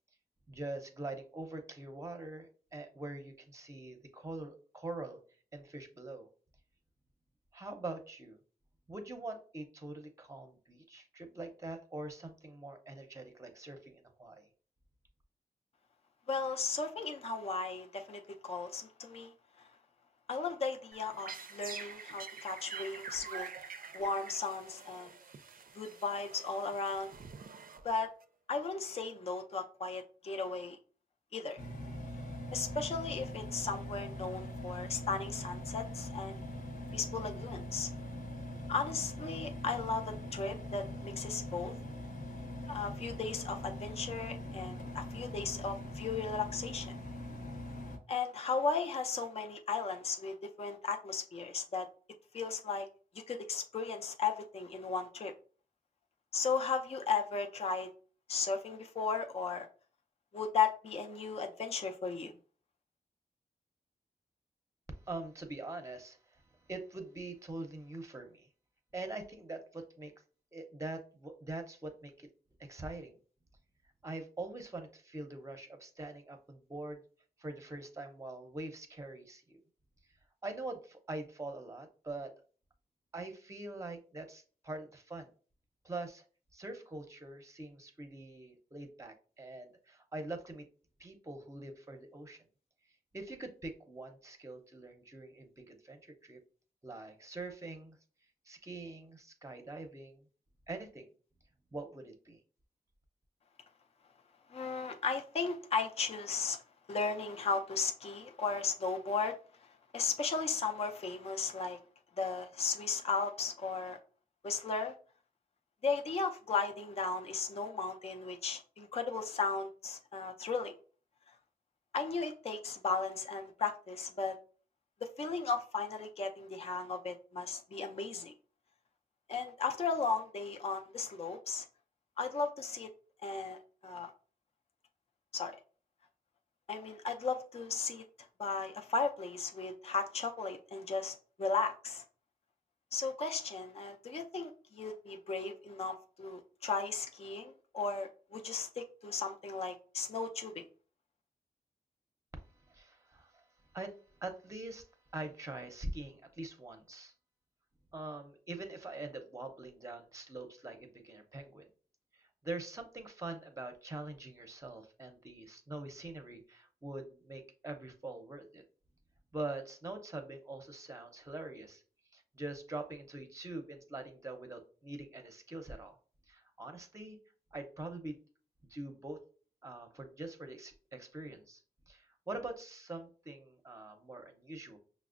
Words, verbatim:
just gliding over clear water eh, where you can see the coral, coral and fish below. How about you? Would you want a totally calm beach trip like that or something more energetic like surfing in Hawaii? Well, surfing in Hawaii definitely calls to me. I love the idea of learning how to catch waves with warm suns and good vibes all around, but I wouldn't say no to a quiet getaway either, especially if it's somewhere known for stunning sunsets and peaceful lagoons. Honestly, I love a trip that mixes both a few days of adventure and a few days of pure relaxation. And Hawaii has so many islands with different atmospheres that it feels like you could experience everything in one trip. So, have you ever tried surfing before, or would that be a new adventure for you? Um, to be honest, it would be totally new for me, and I think that what makes it, that wh- that's what make it exciting. I've always wanted to feel the rush of standing up on board for the first time while waves carries you. I know I'd, f- I'd fall a lot, but I feel like that's part of the fun. Plus, surf culture seems really laid back, and I'd love to meet people who live for the ocean. If you could pick one skill to learn during a big adventure trip, like surfing, skiing, skydiving, anything, what would it be? Mm, I think I choose learning how to ski or snowboard, especially somewhere famous like the Swiss Alps or Whistler. The idea of gliding down a snow mountain, which incredible sounds uh, thrilling. I knew it takes balance and practice, but the feeling of finally getting the hang of it must be amazing. And after a long day on the slopes, I'd love to sit and uh, sorry, I mean I'd love to sit by a fireplace with hot chocolate and just relax. So, question: uh, do you think you'd be brave enough to try skiing, or would you stick to something like snow tubing? I at least I'd try skiing at least once. Um, even if I end up wobbling down slopes like a beginner penguin. There's something fun about challenging yourself, and the snowy scenery would make every fall worth it. But snow tubbing also sounds hilarious, just dropping into a tube and sliding down without needing any skills at all. Honestly, I'd probably do both uh, for just for the ex- experience. What about something uh, more unusual?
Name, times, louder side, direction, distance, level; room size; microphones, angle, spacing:
voice 1, 0.5-5.2 5.5-6.3 7.5-8.4 8.9-14.5 65.0-66.4 66.7-68.5 68.9-70.1 70.5-72.3 72.6-73.2 74.0-77.0 77.4-79.6 80.4-82.3 83.1-85.3 85.8-86.2 86.5-90.7 91.0-92.4 93.1-96.4 96.8-98.0 98.4-100.2 100.7-101.1 101.7-102.4 152.7-153.5 153.7-154.9 155.1-157.1 157.9-161.7 162.1-168.6 169.3-171.8 172.1-176.0 176.3-177.2 177.5-178.2 178.7-179.2 179.6-181.6 181.9-184.8, right 2 dB, 20° right, 0.6 m, -44 dB
voice 2, 16.3-19.3 20.3-23.5 23.9-25.2 25.8-27.1 27.8-28.1 28.5-30.8 31.3-31.6 32.5-36.4 36.9-37.9 38.7-41.7 42.7-46.9 48.1-51.9 52.3-52.9 53.3-55.3 56.3-57.9 58.3-59.7 60.3-62.3 104.5-106.6 106.9-109.4 109.9-111.8 112.2-114.0 114.4-114.9 115.8-120.7 121.9-124.4 125.0-128.3 129.3-131.7 132.2-132.9 133.2-134.1 135.3-135.6 136.7-138.0 138.4-142.0 142.9-150.6, left 4 dB, 40° left, 0.4 m, -36 dB
sound 1, 20.9-28.2, right 6 dB, 60° right, 0.4 m, -47 dB
Engine, 31.6-48.0, equal, 55° left, 0.8 m, -42 dB
5.8 x 2.0 x 2.4 m
wide cardioid pair, 60°, 16 cm